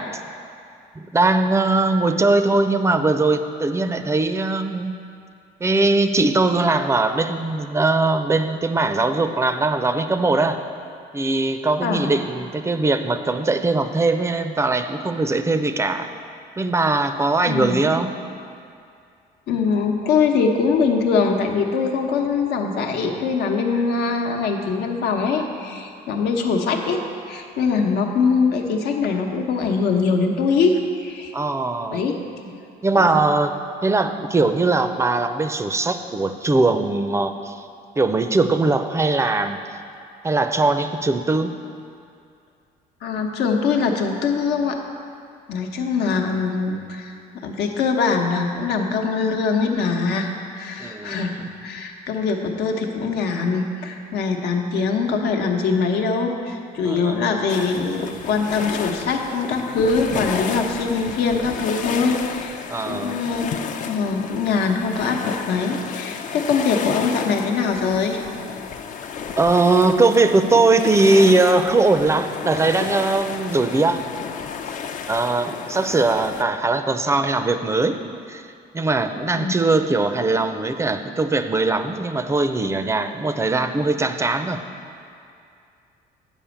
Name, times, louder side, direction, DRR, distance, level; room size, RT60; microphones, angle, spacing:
voice 1, 1.0-5.0 5.6-10.6 11.1-16.1 16.6-18.1 31.3-32.0 32.8-33.5 33.8-37.6 38.0-39.6 40.2-41.5 50.8-51.5 56.8-57.2 62.7-63.2 69.4-74.1 75.1-78.0 78.3-78.4 78.7-84.6, right 3 dB, 15° right, 8 dB, 0.5 m, -20 dB
voice 2, 17.5-17.8 19.5-27.0 27.3-31.3 31.9-32.1 32.9-33.3 43.0-44.8 45.5-47.1 47.4-62.6 62.9-68.2 79.3-79.8, left 4 dB, 75° left, 3 dB, 1.0 m, -22 dB
sound 1, 57.5-76.4, left 7 dB, 50° left, 0.5 m, -32 dB
8.9 x 5.2 x 7.1 m, 2.4 s
cardioid pair, 110°, 17 cm